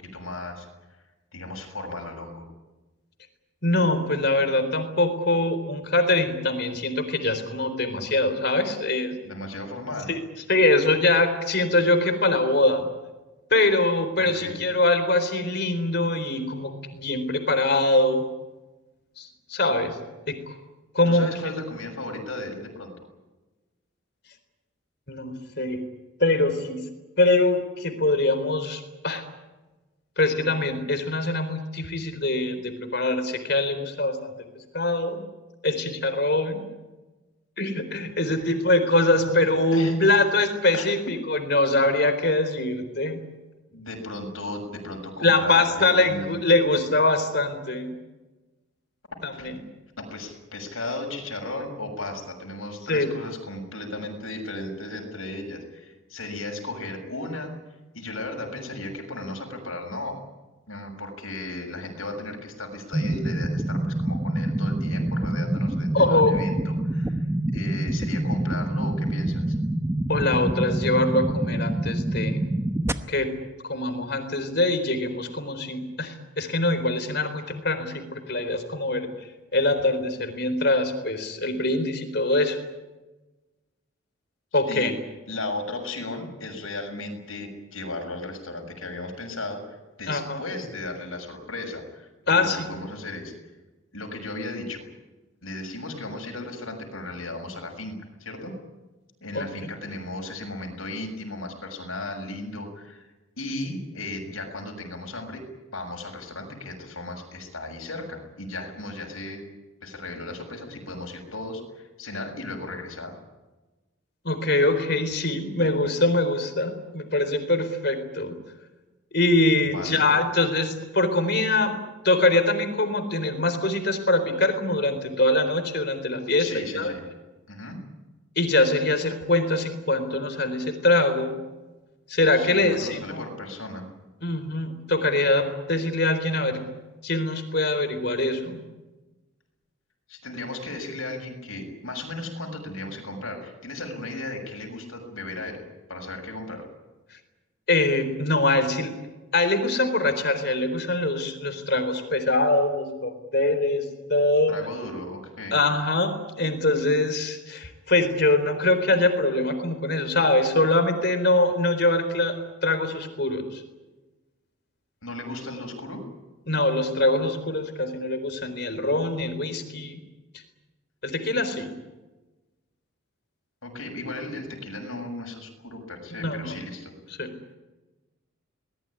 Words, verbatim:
poquito más, digamos, formalongo. No, pues la verdad tampoco un catering también siento que ya es como demasiado, ¿sabes? Eh, Demasiado formal. sí, sí, eso ya siento yo que para la boda. Pero, pero Ok. sí quiero algo así lindo y como que bien preparado, ¿sabes? Eh, c- ¿Tú Como sabes cuál es la que, comida favorita de él de pronto? no sé, pero sí creo que podríamos, ah, pero es que también es una cena muy difícil de, de preparar. Sé que a él le gusta bastante el pescado, el chicharrón, ese tipo de cosas, pero un plato específico no sabría qué decirte. De pronto, de pronto La pasta comprarle le, gu- un... le gusta bastante también. Ah, pues pescado, chicharrón o pasta. Tenemos tres Sí, cosas completamente diferentes entre ellas. Sería escoger una y yo la verdad pensaría que ponernos a preparar no, eh, porque la gente va a tener que estar distraída y la idea es estar pues como con él todo el tiempo, rodeándonos de- de- del o, evento. Eh, sería comprarlo o qué piensas? o la otra es llevarlo a comer antes de que comamos antes de y lleguemos como sin... Es que no, igual es cenar muy temprano, sí, porque la idea es como ver el atardecer mientras pues el brindis y todo eso. ¿O qué? Sí, la otra opción es realmente llevarlo al restaurante que habíamos pensado Ajá. después de darle la sorpresa, porque Ah, lo que sí. podemos hacer es lo que yo había dicho. Le decimos que vamos a ir al restaurante, pero en realidad vamos a la finca, ¿cierto? En la Ok. finca tenemos ese momento íntimo, más personal, lindo, y eh, ya cuando tengamos hambre, vamos al restaurante, que de todas formas está ahí cerca. Y ya como ya se, pues, se reveló la sorpresa, sí podemos ir todos, cenar y luego regresar. Ok, ok, sí, me gusta, me gusta. Me parece perfecto. Y ¿Vale? ya, entonces, por comida, tocaría también como tener más cositas para picar como durante toda la noche, durante la fiesta Sí, y sí, tal. sí. Ujú. Y ya sería hacer cuentas en cuánto nos sale ese trago. ¿Será que Sí, le ¿cuánto nos sale decimos? por persona? Ujú, tocaría decirle a alguien a ver quién nos puede averiguar eso. Si tendríamos que decirle a alguien que más o menos cuánto tendríamos que comprar. ¿Tienes alguna idea de qué le gusta beber a él para saber qué comprar? Eh, no, a él sí, a él le gusta emborracharse, a él le gustan los, los tragos pesados, los cócteles, todo. Trago duro, ok. Ajá, entonces, pues yo no creo que haya problema como con eso, ¿sabes? Solamente no, no llevar cla- tragos oscuros. ¿No le gusta el oscuro? No, los tragos oscuros casi no le gustan ni el ron, ni el whisky. El tequila sí. Ok, igual el, el tequila no, no es oscuro per se, No, pero sí, no. listo. Sí.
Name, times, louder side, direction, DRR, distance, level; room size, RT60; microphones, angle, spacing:
voice 1, 0.1-0.7 1.3-2.5 9.2-10.1 14.2-14.6 21.1-23.1 38.2-38.4 39.2-39.3 39.7-40.4 40.7-40.9 43.7-46.4 49.3-49.5 50.0-57.5 57.9-60.2 60.7-67.2 67.5-69.5 84.7-84.9 85.3-93.3 93.9-94.8 95.4-97.9 98.2-98.6 99.2-103.0 103.4-105.4 105.7-109.4 109.8-113.1 119.6-120.1 126.4-127.1 127.5-127.8 132.3-133.9 140.1-145.6 145.9-146.6 154.5-155.6 165.0-166.0 173.6-176.9, left 2 dB, 80° left, 2 dB, 7.0 m, -35 dB
voice 2, 3.6-9.2 10.1-10.2 10.5-12.9 13.5-18.2 19.2-20.0 20.3-20.5 20.9-21.3 25.1-25.8 26.2-26.8 27.2-29.2 30.2-34.5 34.7-35.2 35.6-36.6 37.6-43.2 45.2-47.9 49.2-49.6 52.9-53.1 65.9-66.4 70.1-72.4 73.1-73.3 73.6-79.1 79.5-82.6 84.5-84.9 90.1-90.4 92.3-92.6 99.3-99.5 114.2-118.3 119.1-121.8 122.0-126.9 128.4-131.3 132.1-133.2 134.2-136.6 137.0-138.6 147.7-148.9 149.3-154.6 155.5-162.4 162.6-163.6 166.5-170.0 171.0-171.7 176.2-176.6 177.2-177.3, left 2 dB, 50° left, 8 dB, 4.1 m, -23 dB
sound 1, 62.9-72.9, right 1 dB, 15° right, 1.0 m, -26 dB
23.0 x 20.5 x 10.0 m, 1.1 s
head